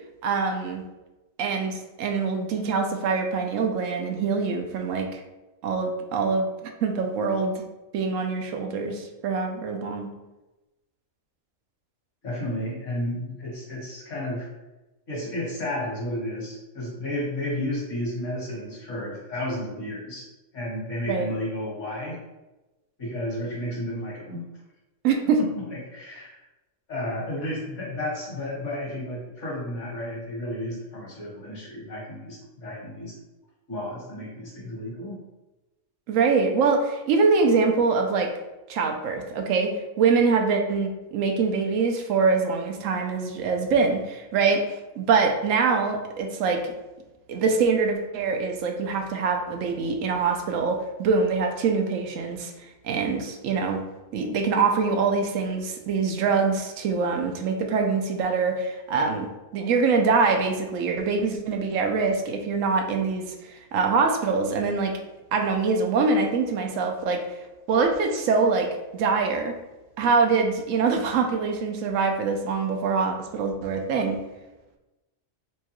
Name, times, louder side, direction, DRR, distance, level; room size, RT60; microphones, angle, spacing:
voice 1, 0.2-0.8 1.4-5.2 5.6-7.6 7.9-10.1 21.1-21.3 25.0-25.4 36.1-38.3 38.7-44.7 45.0-46.7 47.3-52.5 52.8-53.8 54.1-65.0 65.3-67.4 67.7-69.6 70.0-74.2, right 4 dB, 80° right, 4 dB, 0.9 m, -24 dB
voice 2, 12.2-14.5 15.1-20.3 20.5-22.2 23.0-24.5 25.4-26.4 26.9-33.1 33.7-35.2, left 1 dB, 65° left, -5 dB, 1.6 m, -32 dB
4.4 x 2.2 x 3.0 m, 1.0 s
omnidirectional pair, 1.4 m